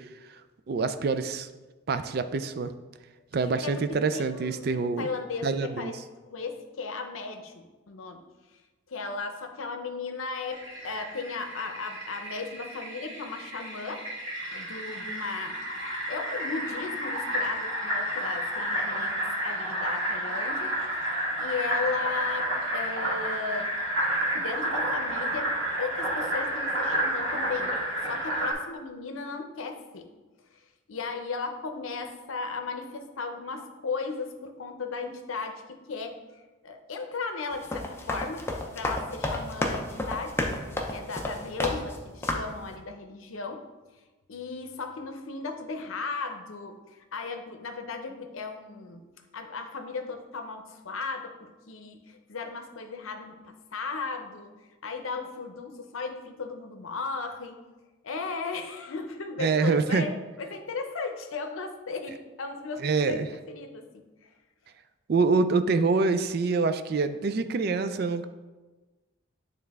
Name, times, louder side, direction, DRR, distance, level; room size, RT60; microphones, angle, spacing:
voice 1, 0.7-1.5 1.9-2.7 3.3-5.1 5.4-5.9 59.4-60.0 62.8-63.3 65.1-68.3, right 4 dB, 50° right, 10 dB, 0.3 m, -26 dB
voice 2, 3.6-6.0 6.3-8.3 8.9-14.0 14.5-15.6 16.1-20.8 21.4-23.7 24.3-30.1 30.5-30.6 30.9-36.2 36.6-40.4 40.9-43.7 44.3-49.1 49.3-54.5 54.8-57.6 58.0-64.3, left 4 dB, 80° left, 5 dB, 0.6 m, -36 dB
Fill (with liquid), 10.5-28.5, right 1 dB, 70° right, 1.9 m, -31 dB
sound 1, 37.5-42.0 42.2-42.6, left 1 dB, 10° left, 0.5 m, -31 dB
8.6 x 3.3 x 3.5 m, 1.2 s
head